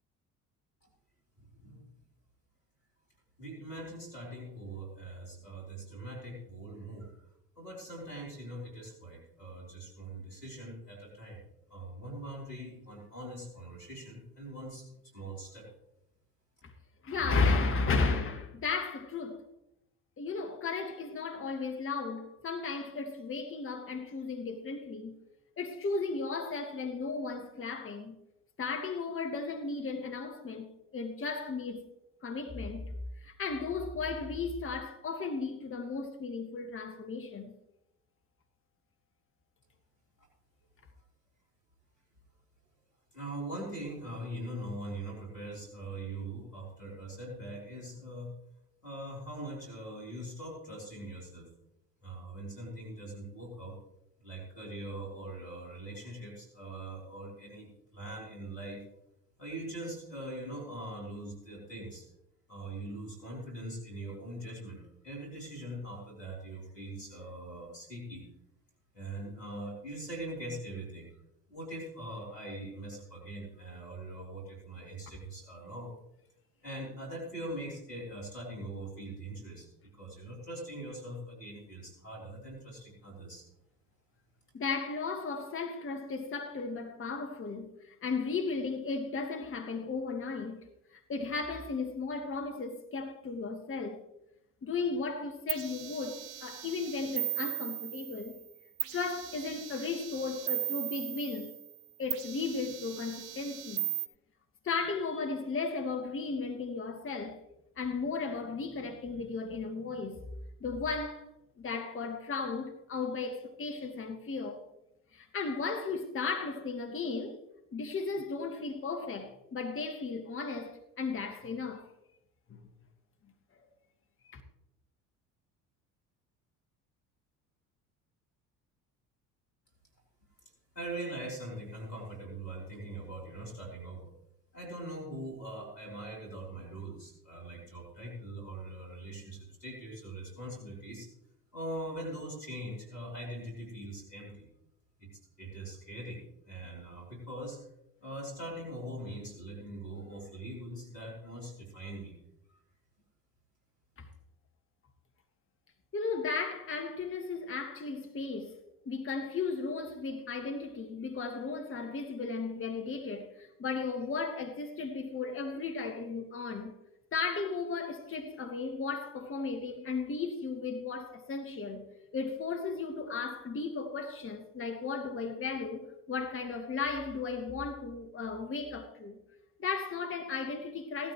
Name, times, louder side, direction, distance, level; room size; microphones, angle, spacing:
voice 1, 1.4-1.9 3.4-7.2 7.6-11.4 11.7-15.7 43.1-48.3 48.8-51.5 52.0-53.8 54.2-58.8 59.4-62.1 62.5-68.3 68.9-71.1 71.5-76.0 76.6-79.7 79.9-83.5 130.8-134.1 134.5-141.1 141.5-144.5 145.0-145.1 145.4-146.2 146.5-147.7 148.0-152.2 152.5-152.6, right 1 dB, 85° left, 3.6 m, -42 dB
voice 2, 17.0-19.5 20.2-25.2 25.6-28.2 28.6-31.9 32.2-32.9 33.2-37.5 84.5-94.0 94.6-98.4 98.9-101.5 102.0-103.9 104.6-107.4 107.8-110.2 110.6-111.3 111.6-114.7 115.1-117.4 117.7-121.9 122.5-122.6 124.2-124.4 154.0-154.1 155.9-158.6 158.9-166.7 167.1-171.9 172.1-179.2 179.6-181.1, left 4 dB, 25° left, 1.7 m, -35 dB
sound 1, 95.5-98.4 98.8-101.7 102.1-104.1, right 14 dB, 85° right, 0.7 m, -38 dB
16.5 x 12.5 x 3.1 m
figure-of-eight pair, 60°, 47 cm